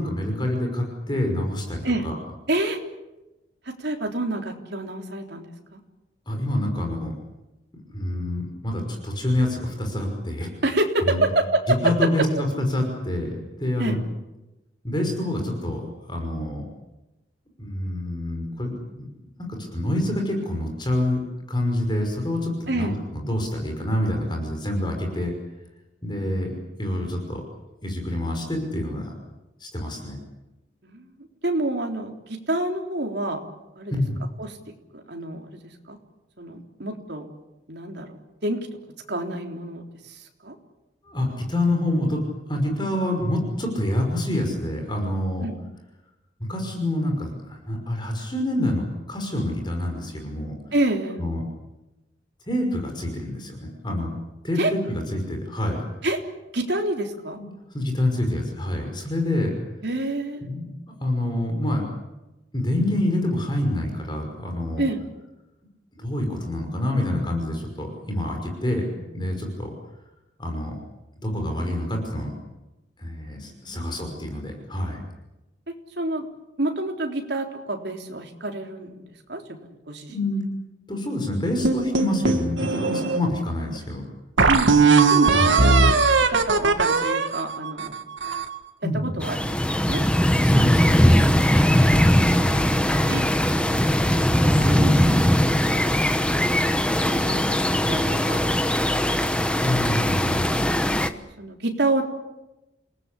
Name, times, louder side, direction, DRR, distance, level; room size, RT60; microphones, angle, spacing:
voice 1, 0.0-2.2 6.3-7.1 7.9-10.5 11.0-11.3 11.8-14.0 14.8-15.8 16.1-16.7 17.6-19.1 19.4-25.3 26.0-27.4 27.8-29.2 29.6-30.2 33.9-34.2 41.0-42.2 42.5-45.5 46.4-50.5 51.2-51.4 52.5-54.1 54.4-55.8 57.3-59.6 60.4-60.7 61.0-61.9 62.5-64.8 66.0-69.7 70.4-70.8 71.2-72.3 73.0-75.0 80.1-80.4 80.9-84.0 85.3-85.5 88.8-89.1 90.4-91.2 99.6-100.6, left 1 dB, 25° left, 3 dB, 5.7 m, -27 dB
voice 2, 2.5-2.8 3.7-5.8 10.6-11.8 12.2-12.3 13.8-14.0 22.7-23.0 30.8-31.1 31.4-33.4 33.8-33.9 34.4-34.6 34.9-35.6 35.9-36.0 36.4-37.3 37.7-38.1 38.4-38.6 39.1-40.6 45.4-45.6 50.7-51.2 54.6-54.7 56.0-56.2 56.5-57.4 59.8-60.5 64.8-65.0 71.5-71.6 73.5-74.0 76.0-76.3 76.6-79.0 79.3-80.1 84.5-84.7 85.1-85.9 86.3-87.9 89.0-90.1 91.8-92.8 93.1-93.2 93.8-94.3 94.6-95.6 95.9-98.5 100.9-102.0, right 2 dB, 65° right, 2 dB, 3.6 m, -28 dB
sound 1, 81.6-83.2 83.8-83.9 84.4-88.6, right 4 dB, 85° right, 2.0 m, -19 dB
sound 2, 89.2-101.1, equal, 5° left, 1.1 m, -20 dB
28.5 x 19.0 x 8.5 m, 0.99 s
head